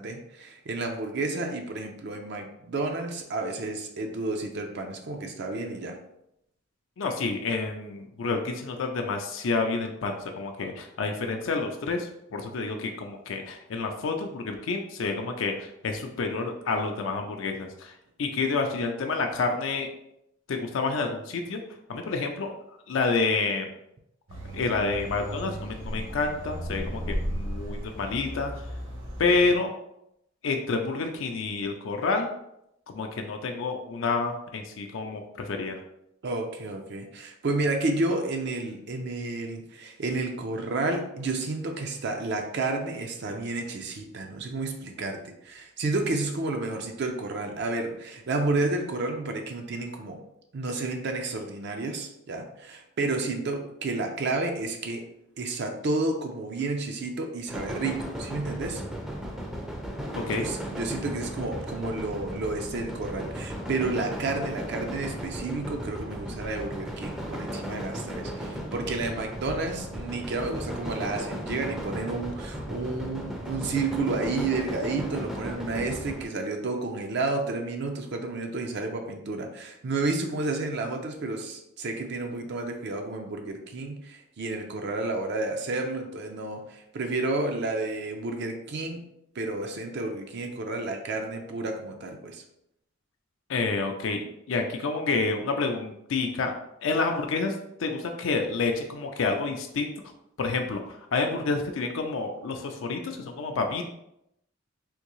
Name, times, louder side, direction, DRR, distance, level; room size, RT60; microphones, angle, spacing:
voice 1, 0.0-6.0 36.2-50.2 50.5-55.1 55.4-58.8 60.3-89.0 89.4-92.4, right 3 dB, 60° right, 4 dB, 0.5 m, -31 dB
voice 2, 7.0-17.9 18.2-19.9 20.5-21.6 21.9-22.5 22.9-23.7 24.5-28.5 29.2-29.7 30.4-32.3 32.9-35.8 60.1-60.5 93.5-96.5 96.8-97.5 97.8-99.9 100.4-103.8, left 4 dB, 70° left, 4 dB, 0.4 m, -29 dB
sound 1, 24.3-29.5, equal, 75° right, 1.0 m, -35 dB
sound 2, 57.5-76.2, equal, 5° right, 0.4 m, -36 dB
3.6 x 2.6 x 3.0 m, 0.80 s
head